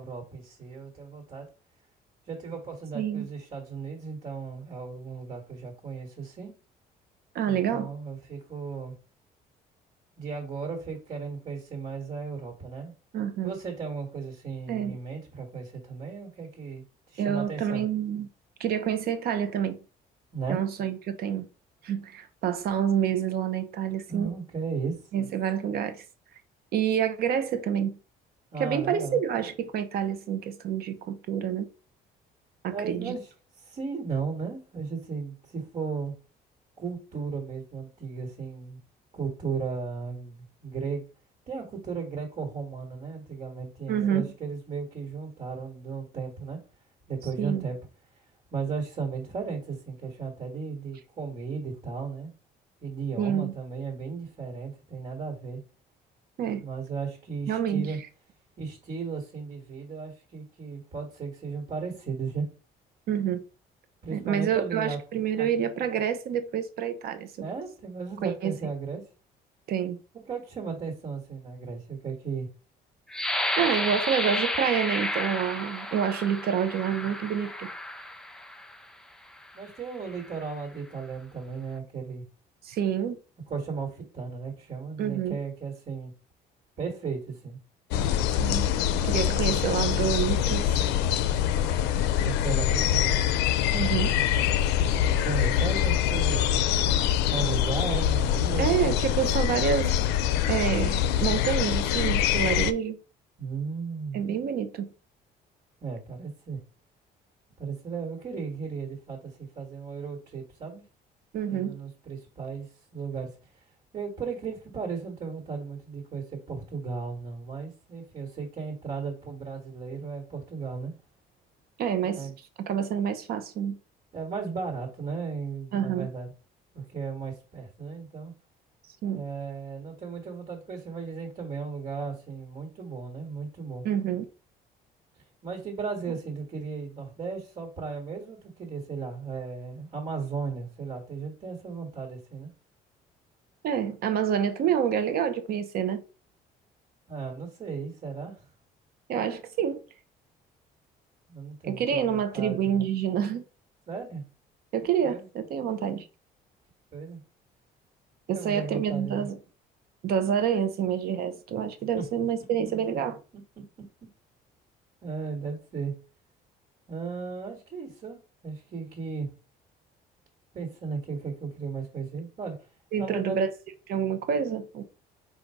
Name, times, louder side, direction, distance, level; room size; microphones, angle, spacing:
voice 1, 0.0-1.5 2.3-6.5 7.4-8.9 10.2-12.9 13.4-17.8 20.3-20.6 24.1-25.0 28.5-29.2 32.7-33.3 33.6-36.1 36.8-38.8 39.1-41.0 41.5-46.6 47.1-47.8 48.5-52.3 52.8-55.6 56.6-58.0 58.6-62.5 64.0-65.0 65.3-65.5 67.4-69.0 70.3-72.5 79.5-82.2 83.5-86.1 86.8-87.6 87.9-88.1 89.4-89.6 92.2-93.2 94.9-96.9 97.3-98.9 103.4-104.2 105.8-106.6 107.6-110.8 111.5-113.3 113.9-120.9 122.0-122.3 124.1-126.3 126.7-128.3 129.1-133.8 135.4-142.5 147.1-148.4 151.3-152.8 153.9-154.2 155.0-155.3 156.9-157.2 158.3-159.3 162.0-162.1 165.0-165.9 166.9-169.3 170.5-172.5 173.0-173.5, right 5 dB, 45° right, 1.6 m, -35 dB
voice 2, 2.9-3.3 7.3-7.9 13.1-13.5 14.7-15.0 17.2-18.3 18.6-19.8 20.5-21.5 21.8-24.3 25.1-26.0 26.7-28.0 28.6-31.7 32.6-33.1 43.9-44.3 47.4-47.6 53.2-53.5 56.4-56.6 57.5-58.0 63.1-63.4 64.1-67.5 68.2-68.5 69.7-70.0 73.6-77.7 82.6-83.2 85.0-85.4 88.4-88.7 89.0-90.8 93.7-94.1 98.6-100.0 100.5-103.0 104.1-104.9 111.3-111.8 121.8-122.3 122.6-123.8 125.7-126.1 129.0-129.2 133.8-134.2 143.6-146.0 149.1-149.8 151.7-153.4 154.7-156.1 158.3-159.4 160.0-163.1 172.9-173.5 173.9-174.8, right 8 dB, 65° right, 0.7 m, -28 dB
sound 1, 73.1-78.8 79.4-79.6 80.1-80.5, left 1 dB, 5° left, 0.5 m, -31 dB
sound 2, 87.9-102.7, left 10 dB, 85° left, 0.4 m, -24 dB
3.9 x 2.5 x 4.6 m
cardioid pair, 110°, 17 cm